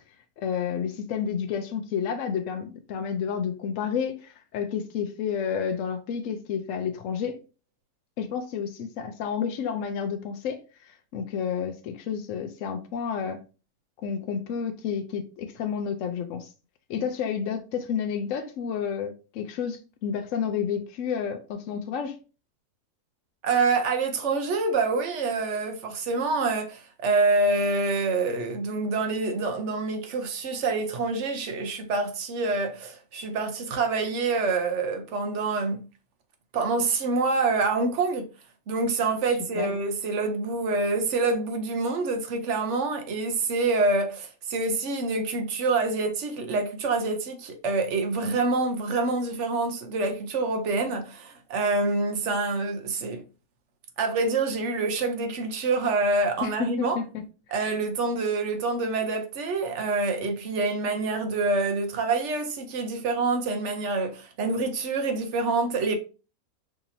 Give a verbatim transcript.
Heu, le système d'éducation qui est là va de perm permettre de voir, de comparer, heu, qu'est-ce qui est fait, heu, dans leur pays, qu'est-ce qui est fait à l'étranger et je pense c'est aussi ça ça enrichit leur manière de penser donc heu, c'est quelque chose, heu, c'est un point, heu, qu'on qu'on peut qui est qui est extrêmement notable, je pense. Et toi, tu as eu d'autres peut-être une anecdote ou heu, quelque chose qu'une personne aurait vécu, heu, dans ton entourage? Euh, à l'étranger, bah oui, euh, forcément. Euh, euh, donc dans les dans, dans mes cursus à l'étranger, je, je suis partie euh, je suis partie travailler euh, pendant euh, pendant six mois euh, à Hong Kong. Donc c'est en fait c'est Super. euh, c'est l'autre bout euh, c'est l'autre bout du monde très clairement et c'est euh, c'est aussi une culture asiatique. La culture asiatique euh, est vraiment vraiment différente de la culture européenne. Euh, c'est un- c'est à vrai dire, j'ai eu le choc des cultures euh, en arrivant, euh, le temps de, le temps de m'adapter. Euh, et puis, il y a une manière de, de travailler aussi qui est différente. Il y a une manière, euh, la nourriture est différente. Les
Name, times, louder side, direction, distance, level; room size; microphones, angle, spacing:
voice 1, 0.4-7.4 8.2-13.4 14.0-16.5 16.9-22.2 39.6-39.7 56.4-57.3, left 7 dB, 70° left, 0.8 m, -30 dB
voice 2, 23.4-35.8 36.5-38.3 38.7-53.2 54.0-57.0 57.5-66.0, right 3 dB, 60° right, 0.9 m, -26 dB
4.8 x 2.8 x 2.6 m
omnidirectional pair, 1.7 m